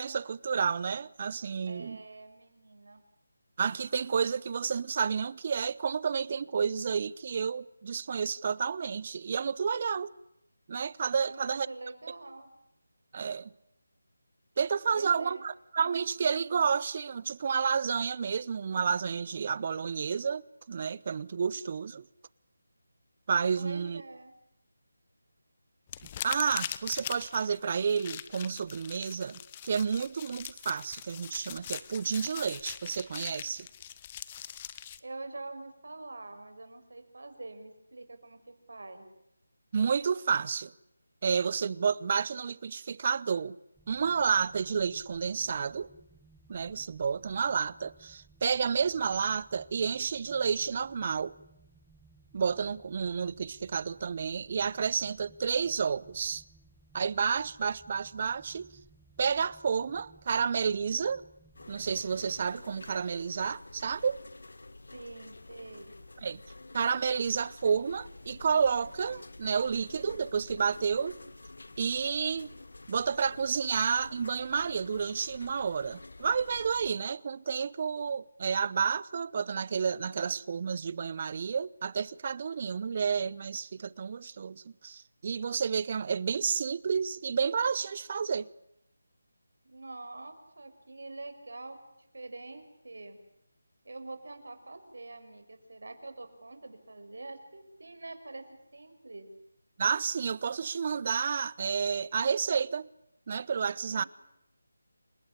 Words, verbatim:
diferença cultural, né? Assim, é, menina. Aqui tem coisa que você não sabe nem o que é, e como também tem coisas aí que eu desconheço totalmente. E é muito legal, né? Cada, cada Muito região legal. é, tenta fazer alguma coisa realmente que ele goste, tipo uma lasanha mesmo, uma lasanha de à bolonhesa, né? Que é muito gostoso. Faz Como é que um. é? Ah, você pode fazer para ele como sobremesa, que é muito, muito fácil, que a gente chama que é pudim de leite. Você conhece? Eu já ouvi falar, mas eu não sei fazer. Me explica como que faz. Muito fácil. É, você bo- bate no liquidificador uma lata de leite condensado, né? Você bota uma lata, pega a mesma lata e enche de leite normal, bota no, no- no liquidificador também e acrescenta três ovos. Aí bate, bate, bate, bate, pega a forma, carameliza. Não sei se você sabe como caramelizar, sabe? Sim, sei. Bem, carameliza a forma e coloca, né, o líquido depois que bateu e bota para cozinhar em banho-maria durante uma hora. Vai vendo aí, né? Com o tempo, é, abafa, bota naquele, naquelas formas de banho-maria até ficar durinho. Mulher, mas fica tão gostoso. E você vê que é, é bem simples e bem baratinho de fazer. Nossa, que legal, que diferente. Eu vou tentar fazer, amiga. Será que eu dou conta de fazer? Acho que sim, né? Parece simples. Dá sim, eu posso te mandar, é, a receita, né, pelo WhatsApp.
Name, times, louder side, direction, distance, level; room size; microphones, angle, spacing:
voice 1, 0.0-2.0 3.6-10.1 10.7-11.7 13.1-13.5 14.6-22.1 23.3-24.0 26.2-33.7 39.7-40.7 41.2-43.6 43.9-45.9 46.5-51.3 52.3-56.4 56.9-58.7 59.2-61.2 61.7-64.2 66.2-66.4 66.7-71.1 71.8-72.5 72.9-88.5 99.8-102.9 103.3-104.0, right 6 dB, 35° right, 0.9 m, -30 dB
voice 2, 1.7-3.0 11.2-12.5 14.9-15.4 23.6-24.4 35.0-39.0 64.9-65.9 89.6-91.8 92.1-93.2 93.8-98.4 98.7-99.3 103.9-104.1, right 2 dB, 75° right, 6.0 m, -45 dB
sound 1, 25.9-35.0, left 10 dB, 25° left, 1.1 m, -42 dB
sound 2, 43.7-62.5, right 3 dB, 5° right, 1.4 m, -61 dB
sound 3, 61.5-76.9, left 2 dB, 75° left, 1.8 m, -49 dB
29.0 x 16.5 x 10.0 m
figure-of-eight pair, 165°, 0 cm